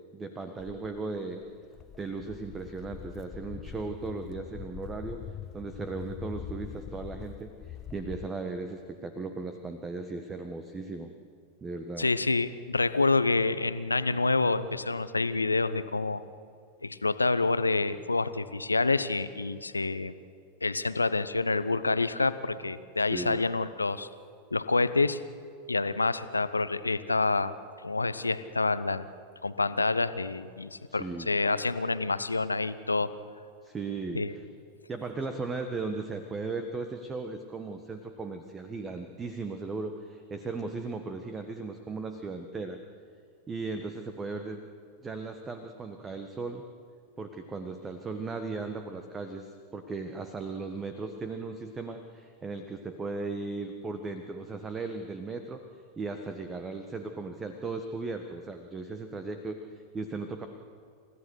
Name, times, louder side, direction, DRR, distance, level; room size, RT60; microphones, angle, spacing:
voice 1, 0.1-1.4 2.0-5.2 5.5-11.1 11.6-12.1 23.1-23.4 30.9-31.3 33.6-34.4 34.9-42.8 43.5-44.6 45.0-46.6 47.2-55.6 56.0-60.5, right 3 dB, 20° right, 7 dB, 1.4 m, -37 dB
Walk footsteps, 0.6-8.3, left 9 dB, 30° left, 0.8 m, -43 dB
voice 2, 12.0-16.2 16.8-20.1 20.6-24.1 24.5-25.2 25.7-27.5 27.8-29.1 29.4-33.1 34.1-34.3, left 3 dB, 80° left, 13 dB, 0.9 m, -27 dB
30.0 x 16.0 x 6.5 m, 2.3 s
figure-of-eight pair, 90°, 0 cm